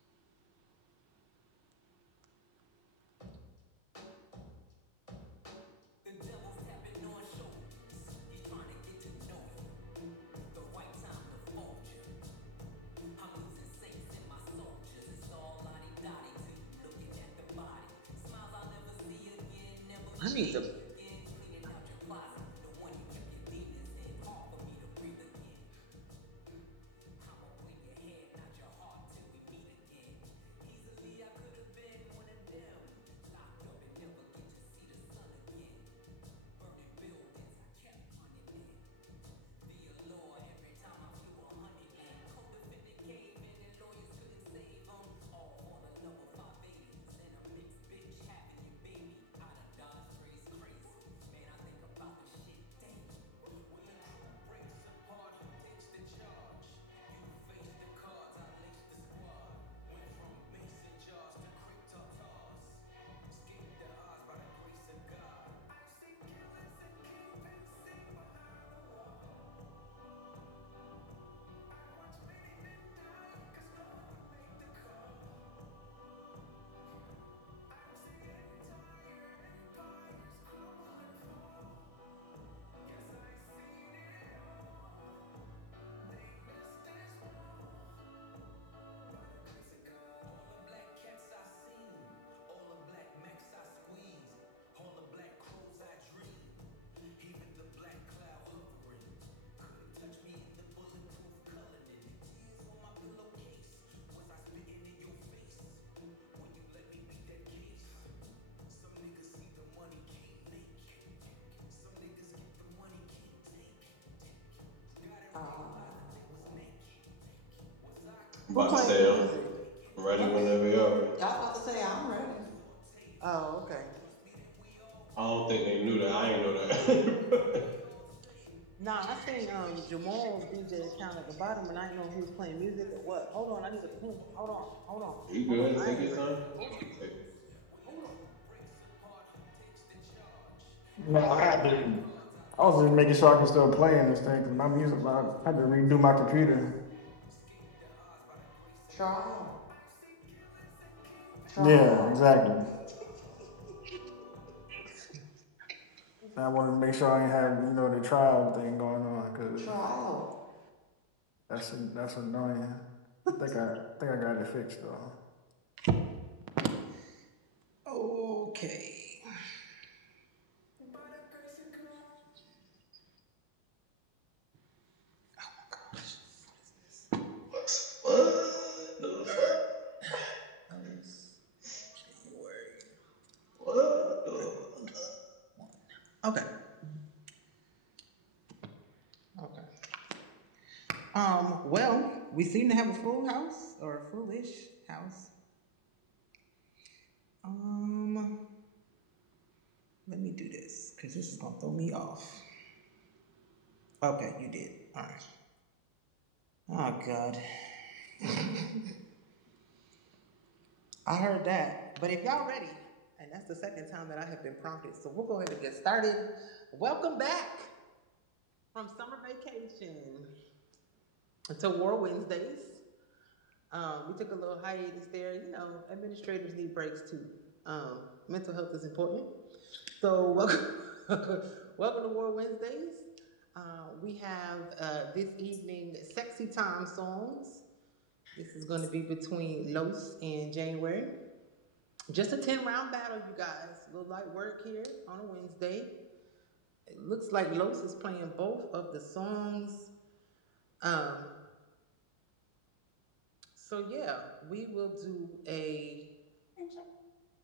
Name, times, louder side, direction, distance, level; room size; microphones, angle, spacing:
voice 1, 3.9-4.5 5.1-5.7 6.1-20.5 21.0-37.3 38.4-39.1 39.7-118.6 119.8-120.1 121.8-121.9 122.5-123.3 123.9-125.4 125.9-126.1 126.5-126.9 127.8-129.1 129.8-130.3 130.8-131.5 131.9-133.2 133.8-141.2 142.0-142.6 144.5-145.3 145.5-146.0 146.9-151.6 152.9-154.8 157.4-157.5 170.8-172.1, left 1 dB, 15° left, 2.1 m, -52 dB
voice 2, 20.2-20.7 118.5-119.5 123.2-123.9 128.8-135.2 135.5-136.3 136.6-137.0 137.9-138.2 153.8-154.0 154.7-155.2 155.6-156.1 161.6-161.7 163.3-163.4 165.8-166.0 166.5-167.3 167.9-170.1 175.4-176.5 176.9-177.2 179.2-179.6 180.0-180.3 180.7-181.4 182.0-182.8 184.8-184.9 185.6-186.5 186.8-187.0 189.3-190.2 190.6-195.2 196.8-197.0 197.4-198.3 200.1-202.7 204.0-204.7 204.9-205.2 206.7-209.0 211.1-212.8 213.2-217.7 218.8-220.3 221.5-222.6 223.7-227.3 227.7-229.2 229.6-233.0 233.6-237.4 238.4-241.1 242.1-245.9 246.9-249.8 250.8-251.4 253.6-256.1, right 6 dB, 85° right, 1.8 m, -36 dB
voice 3, 115.3-116.6 120.2-120.5 121.2-122.5 148.9-149.5 151.5-152.2 153.0-153.1 153.4-154.1 159.6-160.3, left 2 dB, 40° left, 2.4 m, -36 dB
voice 4, 118.5-119.2 120.0-121.1 125.2-127.6 135.3-136.4 137.0-137.1 177.7-179.6 180.1-180.4 181.6-181.9 183.6-184.5 184.9-185.1, right 1 dB, 40° right, 2.0 m, -29 dB
voice 5, 141.0-142.0 142.6-146.7 151.6-152.7 156.4-159.7 161.5-162.8 163.5-163.7 164.0-165.1 238.3-238.4 256.6-256.7, left 5 dB, 75° left, 1.7 m, -26 dB
12.5 x 6.4 x 7.9 m
omnidirectional pair, 2.2 m